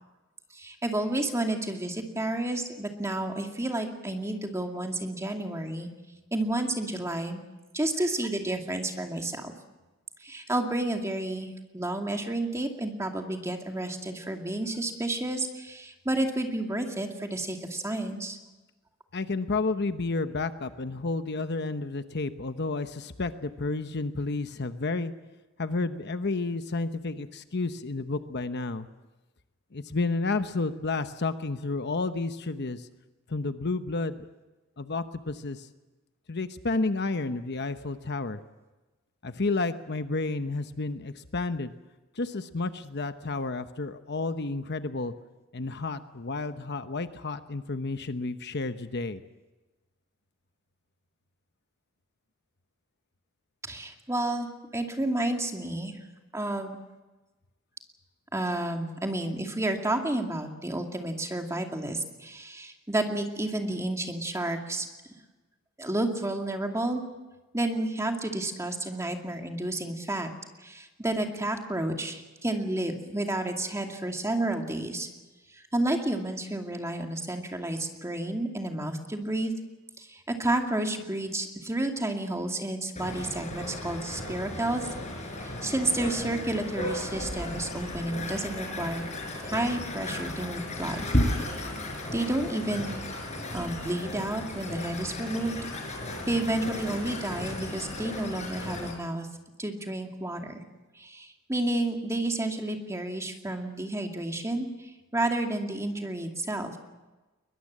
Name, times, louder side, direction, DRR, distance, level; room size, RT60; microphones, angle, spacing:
voice 1, 0.5-5.9 6.3-7.4 7.7-9.5 10.2-18.4 53.6-54.5 54.7-56.0 56.3-56.8 58.3-64.9 65.8-67.0 67.5-70.3 70.6-75.1 75.7-79.5 80.0-84.9 85.4-89.0 89.4-91.0 91.4-91.6 92.1-93.0 93.5-95.6 96.3-99.3 99.6-100.6 101.0-104.7 105.1-106.8, right 1 dB, 15° right, 3 dB, 2.4 m, -31 dB
voice 2, 19.1-25.1 25.6-28.9 29.7-32.9 33.3-34.3 34.8-35.7 36.3-38.4 39.2-41.7 42.2-45.1 45.5-49.2, left 3 dB, 55° left, 10 dB, 1.0 m, -31 dB
sound 1, 83.0-98.9, left 1 dB, 35° left, 5.8 m, -34 dB
21.5 x 21.5 x 7.5 m, 1.1 s
head